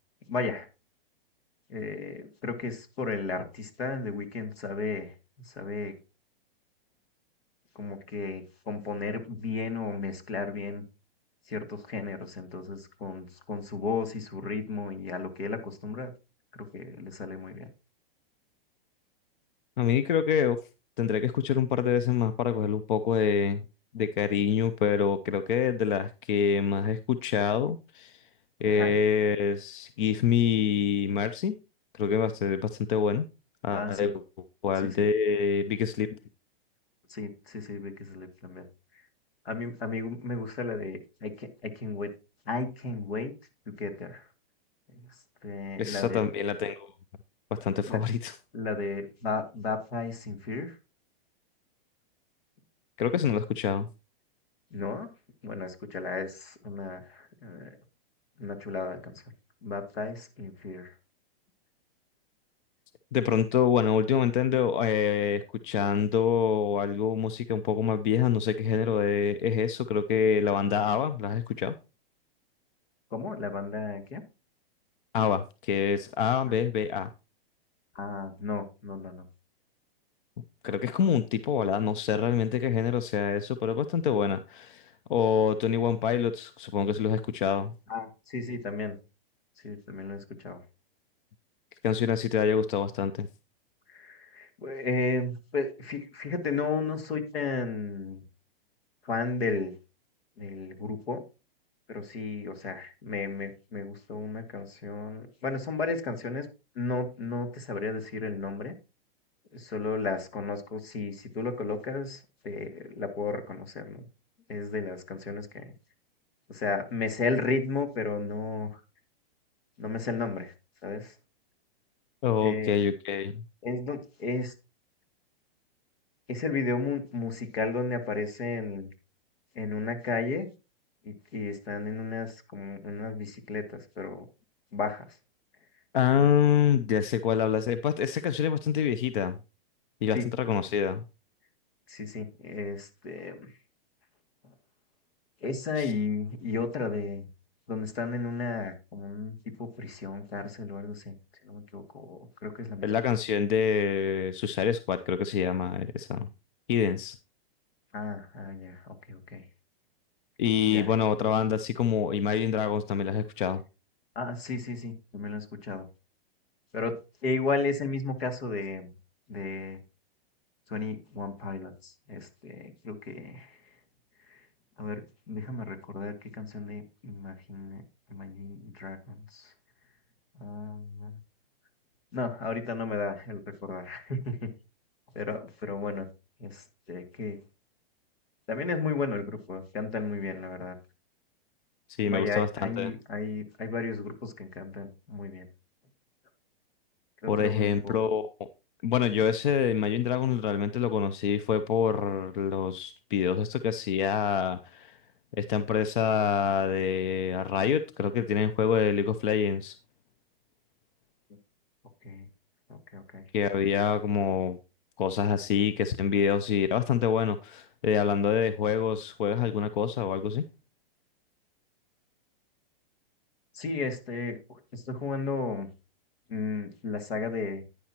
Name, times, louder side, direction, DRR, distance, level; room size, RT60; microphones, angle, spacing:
voice 1, 0.3-0.7 1.7-5.1 5.4-6.0 7.8-10.9 11.5-16.1 16.5-17.7 28.6-28.9 33.7-34.1 34.8-35.0 37.1-38.7 39.4-42.1 42.5-43.3 43.7-44.3 45.0-45.1 45.4-46.2 47.9-48.0 48.5-50.8 54.7-55.1 55.4-57.8 58.4-59.2 59.6-60.9 73.1-74.2 76.5-76.6 77.9-79.3 87.9-89.0 89.6-90.6 93.9-98.2 99.0-99.8 100.4-101.2 101.9-106.5 106.7-108.7 109.5-114.1 114.5-115.7 116.5-118.8 119.8-120.5 120.8-121.1 122.4-122.8 123.6-124.5 126.3-128.9 129.5-130.5 131.0-134.3 134.7-135.2 140.1-140.3 141.9-143.5 145.4-147.3 147.7-151.2 151.4-152.9 157.9-159.4 160.7-160.9 164.2-165.9 166.7-167.0 167.2-168.9 169.3-169.8 170.7-173.6 174.3-174.5 174.8-177.8 178.1-179.5 180.3-181.2 182.1-184.5 185.1-186.1 186.4-187.4 188.5-190.7 192.0-195.5 197.2-198.1 212.0-212.3 212.7-213.3 223.5-225.7 226.3-227.6, left 4 dB, 80° left, 7 dB, 2.3 m, -34 dB
voice 2, 19.8-20.6 21.0-23.6 23.9-28.2 28.6-31.5 31.9-33.3 33.6-34.1 34.6-36.2 45.8-46.9 47.6-48.3 53.0-53.9 63.1-71.7 75.1-77.1 80.6-87.7 91.8-93.3 122.2-123.4 135.9-139.4 140.0-141.0 145.8-145.9 152.8-156.3 156.7-157.2 160.4-163.6 191.9-192.5 192.8-192.9 197.3-198.3 198.8-205.0 205.3-209.8 213.3-214.6 215.0-220.4, left 8 dB, 55° left, 13 dB, 0.7 m, -26 dB
10.0 x 9.8 x 2.9 m, 0.29 s
hypercardioid pair, 155°, 30 cm